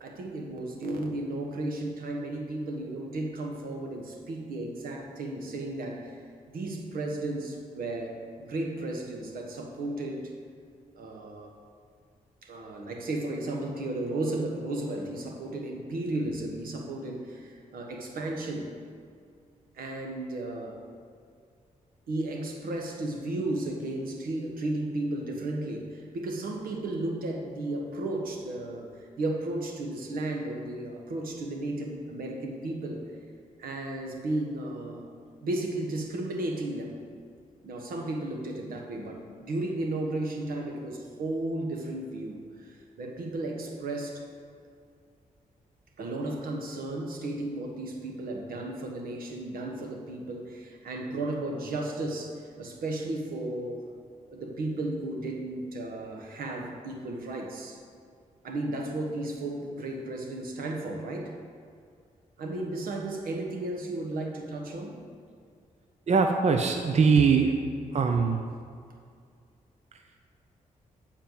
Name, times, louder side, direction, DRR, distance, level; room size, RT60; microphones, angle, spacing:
voice 1, 0.0-6.2 6.5-10.3 11.0-11.5 12.4-18.7 19.7-20.8 22.1-33.0 33.6-35.0 35.4-36.9 37.6-44.2 46.0-53.8 54.3-57.8 58.4-61.3 62.4-65.0, right 2 dB, 85° right, 1 dB, 1.3 m, -34 dB
voice 2, 66.1-67.5 67.9-68.4, right 5 dB, 50° right, 4 dB, 0.7 m, -22 dB
9.2 x 4.5 x 7.2 m, 2.2 s
cardioid pair, 75°, 15 cm